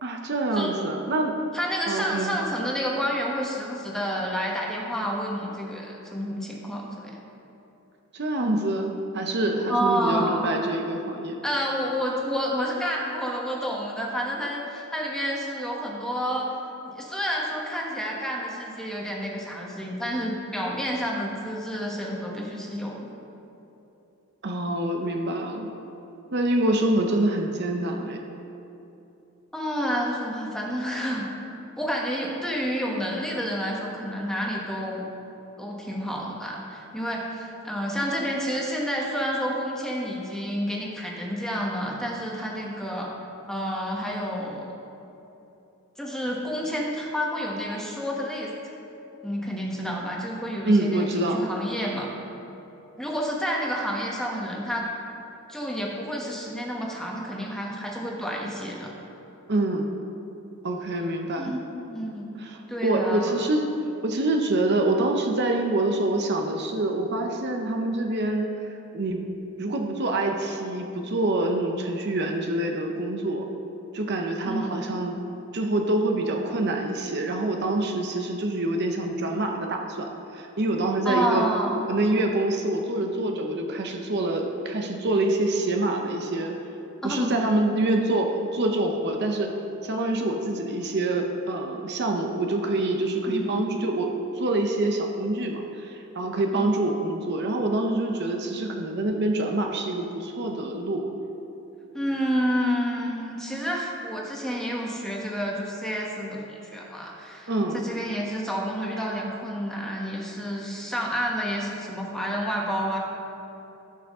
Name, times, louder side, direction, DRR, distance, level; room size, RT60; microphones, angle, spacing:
voice 1, 0.0-1.4 1.9-2.3 8.1-11.4 24.4-25.7 26.3-28.2 50.7-51.5 59.5-59.9 60.6-61.6 62.4-63.7 64.0-69.2 69.6-73.4 73.9-75.2 75.5-81.5 81.7-86.5 87.0-89.5 89.8-101.1 107.5-107.8, right 2 dB, 50° right, 3 dB, 0.7 m, -26 dB
voice 2, 1.5-7.2 9.7-10.4 11.4-16.5 16.8-23.1 29.5-31.3 31.8-35.0 35.6-43.1 43.5-44.7 46.0-48.5 49.2-52.1 53.0-54.9 55.5-58.9 61.4-62.3 62.7-63.4 74.4-74.7 81.0-81.8 87.0-87.4 93.3-93.6 96.5-96.7 101.9-113.0, equal, ahead, -2 dB, 1.2 m, -29 dB
17.0 x 6.0 x 3.7 m, 3.0 s
head